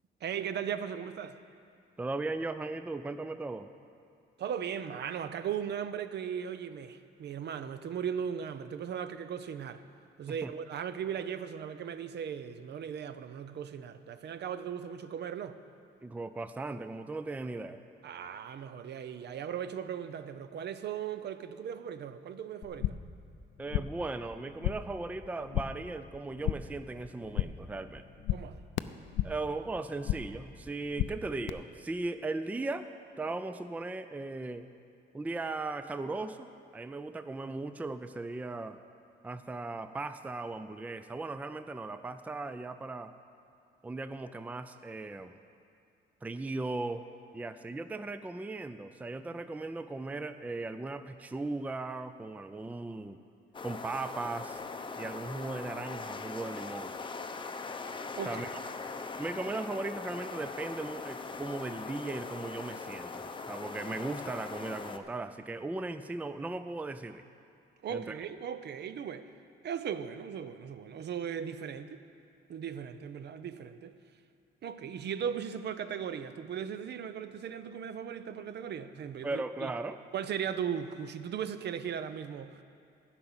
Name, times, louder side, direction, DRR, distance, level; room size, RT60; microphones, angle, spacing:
voice 1, 0.2-1.4 4.4-9.8 10.2-15.6 18.0-23.0 28.3-28.7 58.1-58.4 67.8-69.3 69.6-72.0 72.5-73.9 74.6-79.7 80.1-82.6, right 8 dB, 60° right, 11 dB, 0.6 m, -37 dB
voice 2, 2.0-3.7 10.3-10.5 16.0-17.8 23.6-28.2 29.2-32.9 33.2-34.7 35.1-36.5 36.7-38.8 39.2-43.1 43.8-45.4 46.2-47.0 47.3-53.2 53.6-54.6 55.0-56.9 58.3-58.6 59.2-67.2 67.9-68.1 79.2-80.0, right 2 dB, 10° right, 11 dB, 0.4 m, -37 dB
sound 1, 22.6-23.2 23.4-24.1 24.4-25.0 25.3-25.9 26.2-26.8 27.1-27.7 28.0-29.5 29.8-30.4 30.7-31.5, left 12 dB, 75° left, 0.4 m, -34 dB
sound 2, 53.5-65.0, left 4 dB, 25° left, 0.6 m, -41 dB
12.0 x 5.9 x 8.7 m, 2.4 s
cardioid pair, 90°, 20 cm